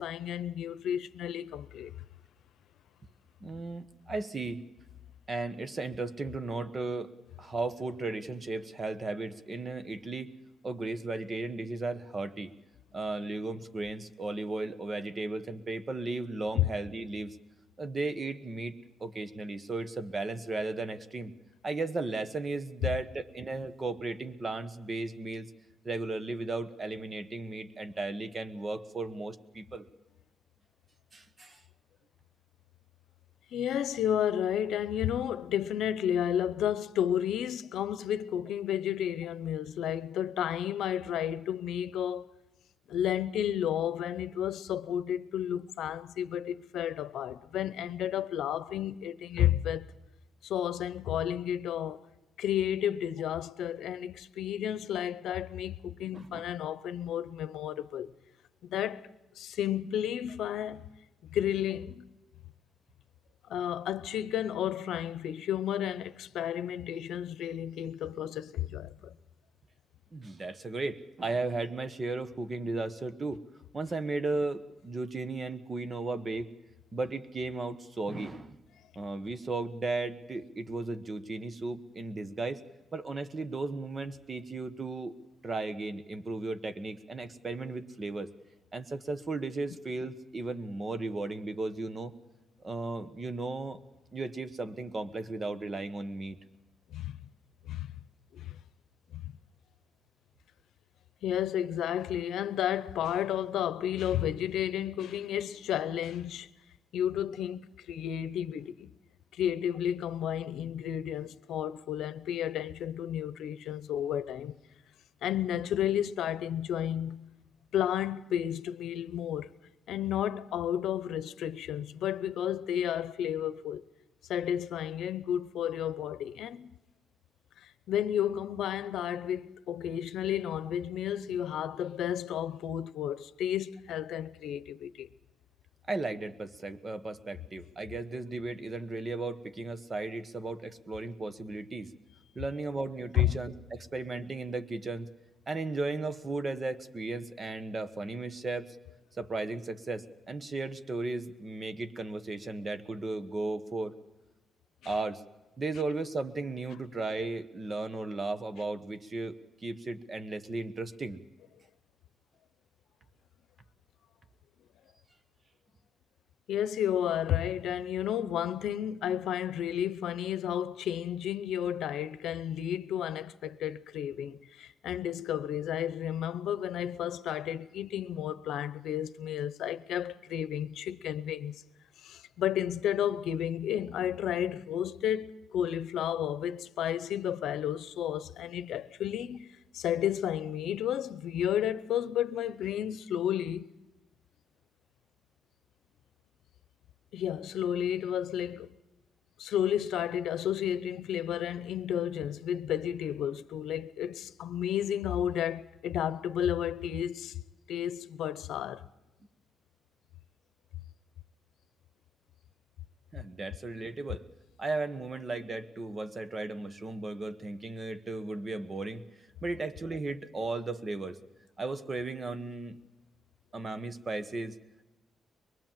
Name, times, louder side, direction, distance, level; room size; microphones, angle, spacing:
voice 1, 0.0-1.9 16.5-16.7 33.5-42.3 42.9-49.9 50.4-52.0 52.4-58.1 58.6-59.1 59.4-60.9 61.2-62.1 63.5-69.1 96.9-97.2 97.7-97.9 98.3-98.6 99.1-99.3 101.2-106.5 106.9-108.9 109.3-114.5 115.2-117.3 117.7-119.5 119.9-123.8 124.3-126.7 127.6-135.1 143.1-143.4 154.8-154.9 166.5-181.6 182.0-193.7 197.1-198.7 199.4-207.4 207.7-208.8, left 10 dB, 85° left, 0.8 m, -32 dB
voice 2, 3.4-4.6 5.3-7.1 7.4-10.3 10.6-12.5 12.9-17.4 17.8-18.7 19.0-21.3 21.6-25.5 25.8-29.9 31.1-31.6 56.1-56.4 70.1-73.4 73.7-76.5 76.9-78.6 78.9-82.6 82.9-85.1 85.4-88.3 88.7-92.1 92.6-93.8 94.1-96.4 135.9-141.9 142.3-145.1 145.5-148.7 149.2-153.9 154.8-155.2 155.6-159.3 159.6-161.2 213.1-214.2 214.6-219.0 219.4-221.2 221.6-222.8 223.5-224.5, right 3 dB, 30° right, 1.4 m, -35 dB
24.0 x 21.0 x 7.5 m
cardioid pair, 100°, 0 cm